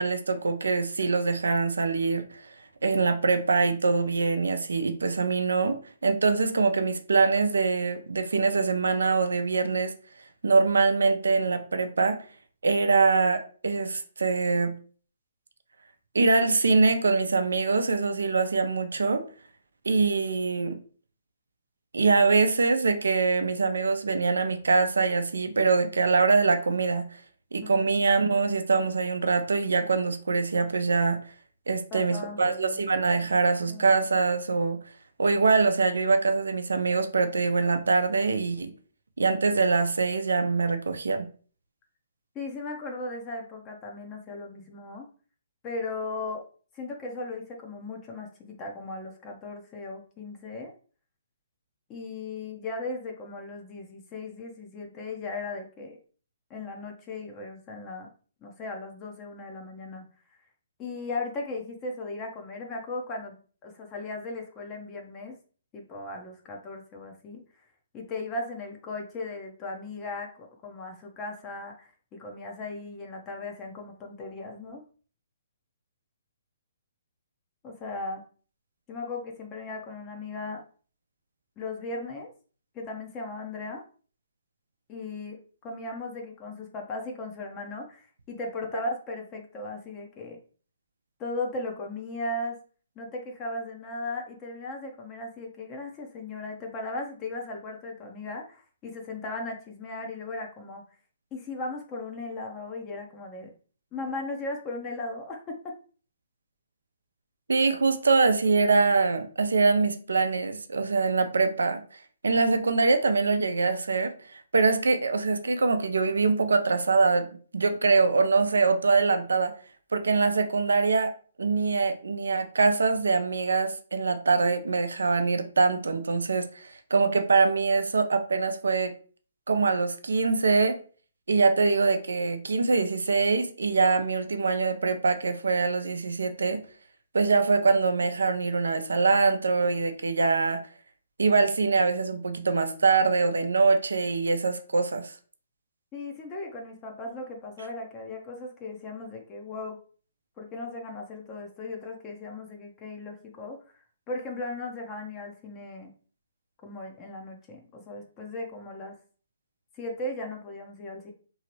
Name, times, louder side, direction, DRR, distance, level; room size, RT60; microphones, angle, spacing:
voice 1, 0.0-2.5 2.8-9.9 10.4-12.2 12.6-14.8 16.1-19.2 19.9-20.8 21.9-27.1 27.5-31.2 31.7-34.8 35.2-38.7 39.2-41.3 107.5-111.8 112.2-117.3 117.5-119.5 119.9-121.1 121.4-128.9 129.5-130.8 131.3-136.6 137.1-140.6 141.2-145.1, right 4 dB, 80° right, 8 dB, 0.5 m, -24 dB
voice 2, 27.6-27.9 31.9-32.9 33.7-34.0 42.3-45.1 45.6-46.4 46.7-50.7 51.9-56.0 56.5-58.1 58.4-60.4 60.8-65.4 65.7-67.4 67.9-74.8 77.6-78.2 78.9-80.6 81.6-82.3 82.7-83.8 84.9-90.4 91.2-92.6 93.0-100.8 101.3-103.5 103.9-105.7 145.9-149.8 150.4-155.9 156.6-159.0 159.7-161.1, left 2 dB, 25° left, 1 dB, 0.6 m, -37 dB
2.8 x 2.7 x 3.0 m, 0.40 s
hypercardioid pair, 140°, 0 cm